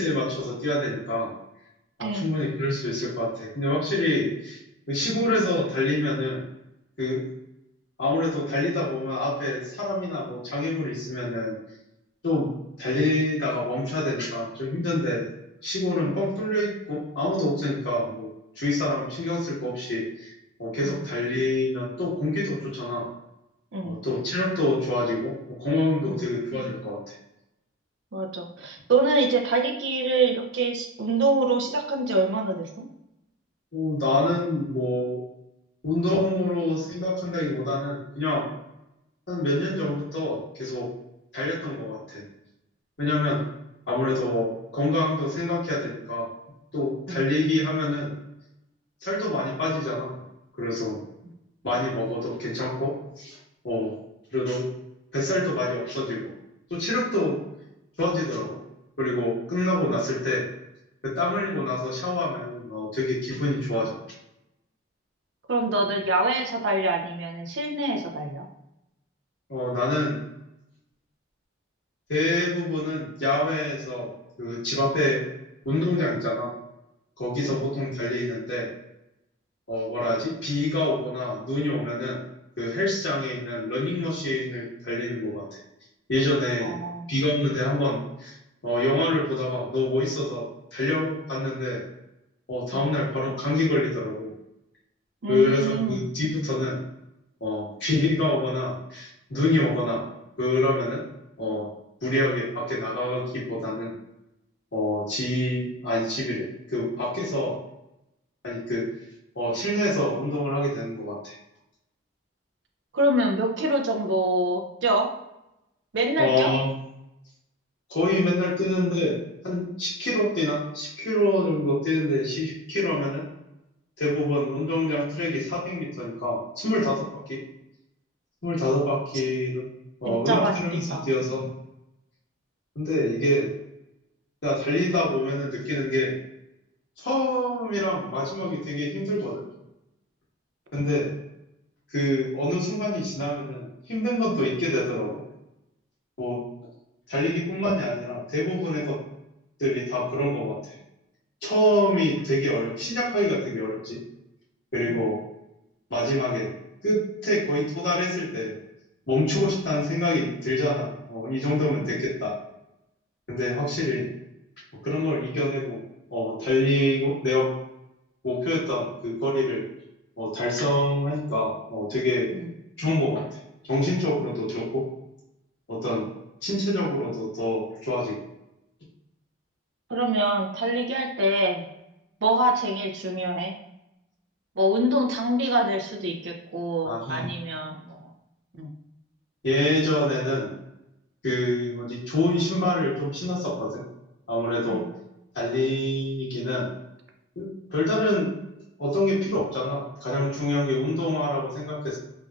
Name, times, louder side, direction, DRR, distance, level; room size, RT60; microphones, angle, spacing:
voice 1, 0.0-1.3 2.0-4.6 4.9-6.4 7.0-7.2 8.0-11.6 12.2-12.5 12.8-15.2 15.6-18.3 18.6-20.3 20.6-23.1 23.8-27.1 33.7-35.2 35.8-38.5 39.3-40.9 41.3-42.2 43.0-43.4 43.9-46.3 46.7-48.1 49.0-50.1 50.6-51.0 51.6-53.4 53.6-53.9 54.3-54.7 55.1-56.2 56.7-57.4 58.0-58.6 59.0-60.4 61.0-64.0 69.5-70.2 72.1-74.1 74.4-75.2 75.6-76.5 77.2-78.7 79.7-82.2 82.6-85.4 86.1-86.8 87.1-88.4 88.6-90.5 90.7-91.8 92.5-94.3 95.3-96.8 97.4-100.0 100.4-101.0 101.4-101.7 102.0-103.9 104.7-107.5 108.4-108.8 109.3-111.3 116.2-116.7 117.9-119.2 119.4-123.2 124.0-127.4 128.4-129.7 130.0-131.5 132.7-133.5 134.4-136.1 137.0-139.4 140.7-141.1 141.9-145.2 146.2-146.4 147.1-149.0 149.6-150.6 151.4-154.0 154.7-155.2 155.9-156.5 156.8-158.6 159.1-162.3 163.3-164.1 164.8-165.8 166.1-167.5 168.2-169.6 170.2-172.3 172.8-173.3 173.6-174.9 175.7-176.1 176.4-178.2 186.8-187.3 187.6-187.7 189.4-190.5 191.2-193.8 194.3-194.8 195.3-196.7 197.3-198.3 198.8-202.0, left 1 dB, 70° left, -6 dB, 1.3 m, -26 dB
voice 2, 28.1-32.8 47.1-47.2 65.5-68.5 77.4-77.5 86.6-87.0 92.7-92.8 95.2-96.0 112.9-115.1 115.9-116.5 130.1-131.1 154.9-155.0 161.8-161.9 172.3-172.5 179.9-181.6 182.2-183.6 184.6-188.0 188.5-188.7 194.7-194.8, right 2 dB, 75° right, 3 dB, 0.5 m, -25 dB
3.1 x 2.4 x 2.4 m, 0.86 s
head